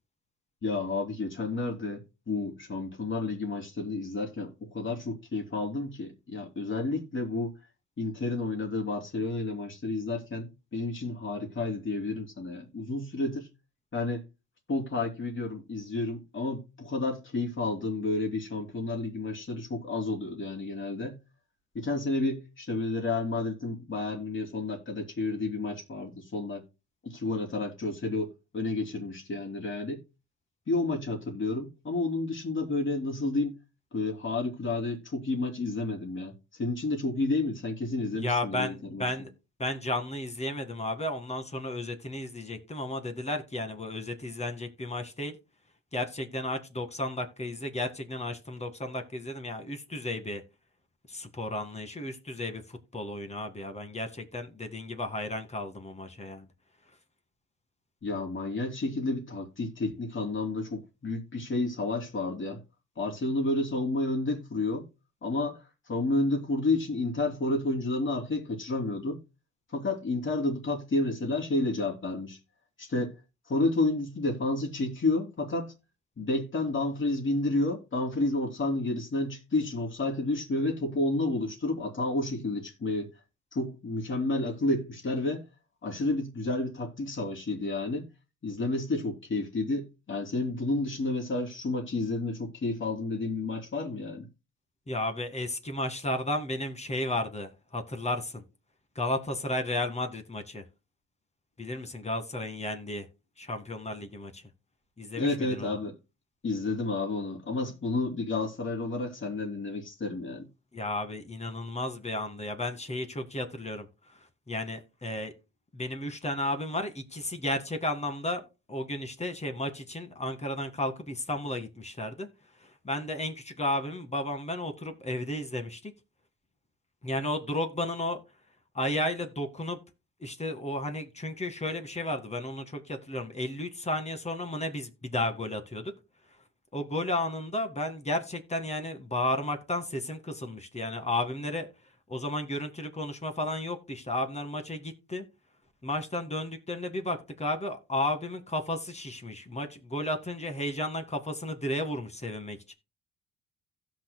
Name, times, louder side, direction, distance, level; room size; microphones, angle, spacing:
voice 1, 0.6-7.5 8.0-13.5 13.9-14.2 14.7-21.2 21.7-26.6 27.0-30.0 30.7-33.6 33.9-36.3 36.6-39.0 58.0-62.6 63.0-64.9 65.2-65.6 65.9-69.2 69.7-72.4 72.8-73.2 73.5-75.7 76.2-83.1 83.5-85.4 85.8-88.1 88.4-94.3 105.1-105.9 106.4-110.5, left 2 dB, 40° left, 3.1 m, -30 dB
voice 2, 38.1-39.3 39.6-45.4 45.9-50.4 51.1-56.5 94.9-98.4 99.0-100.6 101.6-103.1 103.4-104.4 105.0-105.7 110.7-113.9 114.1-115.3 115.7-122.3 122.6-125.9 127.0-128.2 128.8-129.8 130.2-135.9 136.7-141.7 142.1-145.2 145.8-152.7, left 1 dB, 20° left, 1.8 m, -33 dB
16.0 x 6.2 x 2.2 m
cardioid pair, 90°, 30 cm